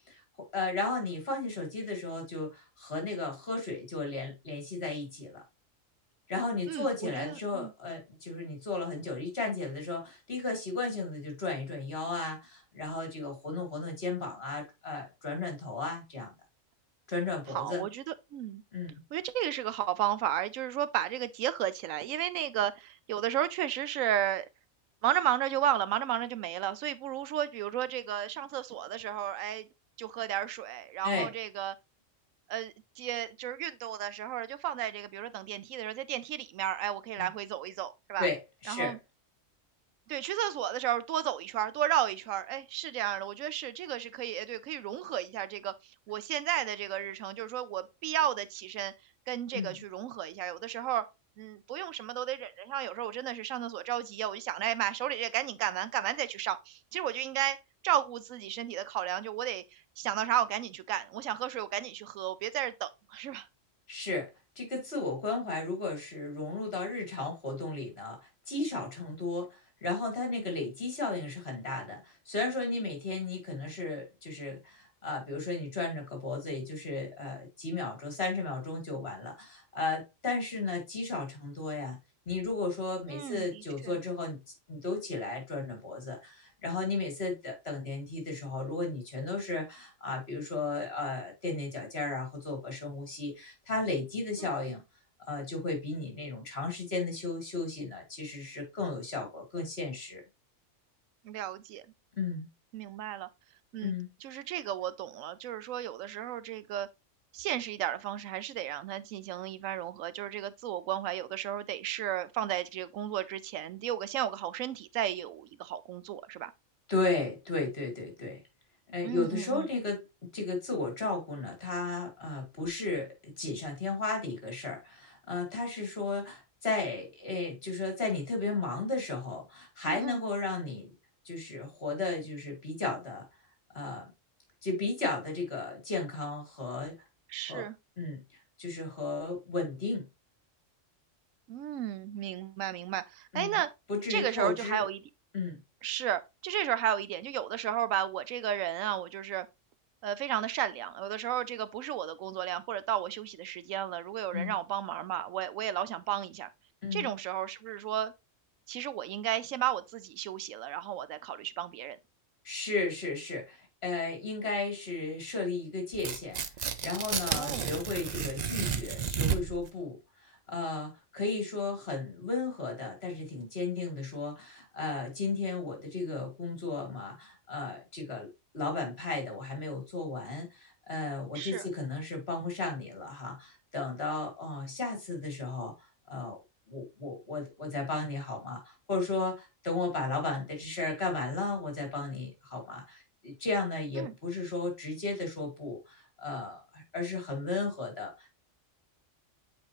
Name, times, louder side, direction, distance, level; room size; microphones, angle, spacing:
voice 1, 0.5-5.4 6.3-16.3 17.1-17.9 18.7-18.9 31.0-31.3 37.2-37.3 38.2-38.4 38.6-38.9 49.5-49.7 63.9-64.3 64.6-82.0 82.3-84.4 84.7-94.8 95.3-100.2 102.2-102.5 103.8-104.4 116.9-118.4 118.9-120.0 120.3-130.9 131.3-133.2 133.7-134.1 134.6-136.9 137.5-137.7 138.0-138.2 138.6-140.0 143.3-143.6 143.9-144.8 145.3-145.6 154.3-154.5 156.8-157.1 162.4-166.4 166.8-185.7 186.1-186.4 186.7-198.4, left 3 dB, 50° left, 2.2 m, -34 dB
voice 2, 6.7-7.7 17.5-18.6 19.1-24.5 25.0-29.7 30.0-31.7 32.5-38.3 38.7-39.0 40.1-45.7 46.1-48.9 49.3-51.1 51.4-57.6 57.8-63.5 83.1-84.0 94.4-94.5 101.2-101.8 102.7-103.3 103.7-103.9 104.2-106.9 107.3-116.5 119.0-119.7 129.9-130.2 137.3-137.8 141.5-143.7 144.1-145.0 145.8-149.5 150.0-156.5 156.9-158.1 158.7-162.0 167.4-167.7 181.3-181.6 194.0-194.1, right 11 dB, 90° right, 1.0 m, -33 dB
Tearing, 165.9-169.7, right 7 dB, 50° right, 0.5 m, -32 dB
7.7 x 4.3 x 3.0 m
omnidirectional pair, 1.3 m